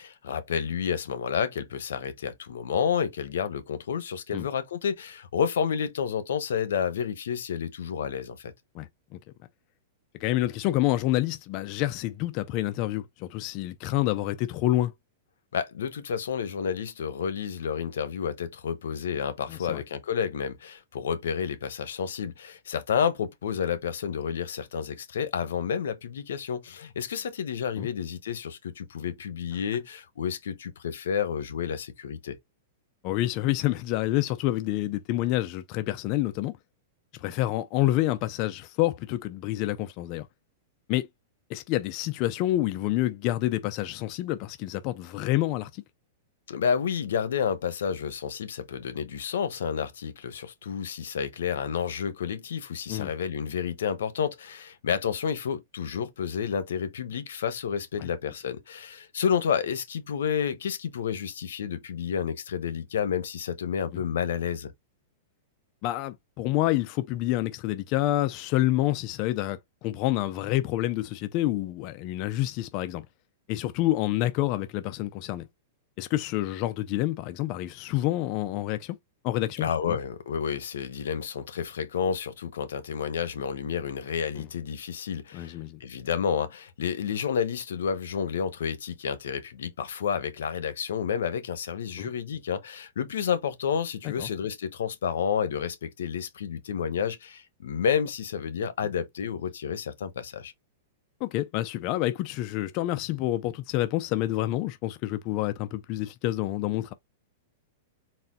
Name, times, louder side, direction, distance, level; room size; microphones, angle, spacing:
voice 1, 0.0-8.5 15.5-32.4 46.5-64.7 79.6-100.5, left 7 dB, 90° left, 0.8 m, -30 dB
voice 2, 8.7-9.2 10.2-14.9 19.5-19.8 27.8-27.9 33.0-36.6 37.2-40.3 40.9-41.1 41.5-45.8 52.9-53.1 58.0-58.1 65.8-73.1 73.5-75.5 76.0-79.0 79.2-80.0 84.4-84.5 85.3-85.8 92.0-92.1 94.2-94.3 101.2-106.9, left 15 dB, 35° left, 0.3 m, -28 dB
4.1 x 2.2 x 3.7 m
supercardioid pair, 160°, 0 cm